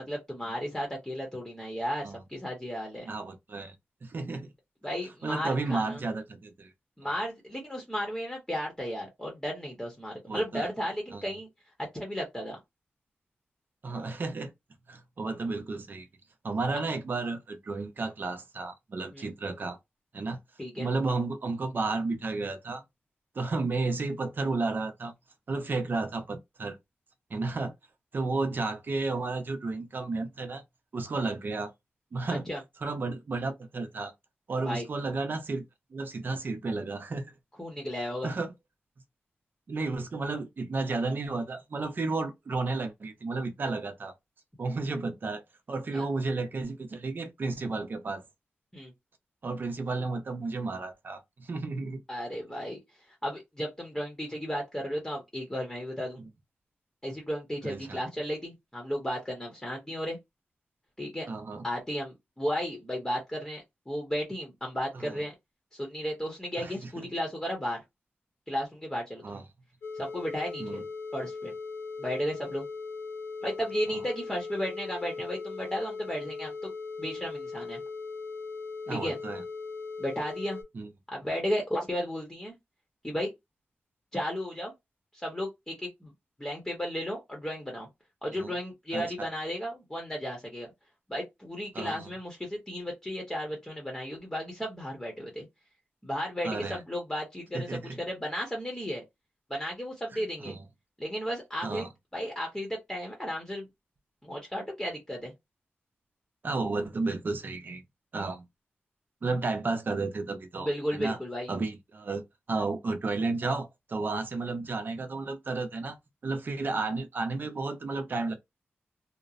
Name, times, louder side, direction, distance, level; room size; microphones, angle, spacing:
voice 1, 0.0-3.1 4.8-6.0 7.0-11.5 11.9-12.6 19.1-19.3 20.6-20.9 32.3-32.6 34.6-34.9 37.6-38.3 45.9-46.0 48.7-48.9 52.1-52.8 53.2-56.2 57.0-60.2 61.0-61.3 61.6-65.3 65.7-67.8 68.5-69.4 69.9-70.8 71.1-71.5 72.0-72.6 73.4-76.7 77.0-77.8 78.9-79.2 80.0-80.6 81.1-82.5 83.0-83.3 84.1-84.7 85.2-86.1 86.4-87.9 88.2-90.7 91.1-95.4 96.0-99.0 99.5-100.5 101.0-101.9 102.1-103.7 104.2-105.3 110.6-111.5, equal, 10° left, 0.9 m, -34 dB
voice 2, 3.0-3.7 4.0-4.5 5.2-6.7 7.0-7.1 10.3-10.7 11.1-11.2 13.8-14.5 14.9-16.1 16.4-19.8 20.1-20.4 20.8-22.8 23.3-25.1 25.5-26.8 27.3-27.7 28.1-30.6 30.9-31.7 32.1-32.4 32.8-34.1 34.5-35.7 35.9-37.3 38.2-38.5 39.7-44.1 44.6-45.4 45.7-48.2 49.4-52.0 57.6-58.0 61.3-61.7 64.9-65.2 66.6-67.1 69.2-69.4 70.6-70.8 73.9-74.0 78.9-79.4 80.7-80.9 88.4-88.5 88.9-89.1 91.7-92.1 96.4-96.8 97.5-98.0 100.1-100.6 101.6-101.9 106.4-107.8 108.1-108.4 109.2-111.2 111.5-116.0 116.2-118.3, right 3 dB, 50° right, 0.7 m, -32 dB
sound 1, 69.8-80.6, left 4 dB, 75° left, 0.9 m, -39 dB
2.9 x 2.0 x 2.4 m
wide cardioid pair, 100°, 4 cm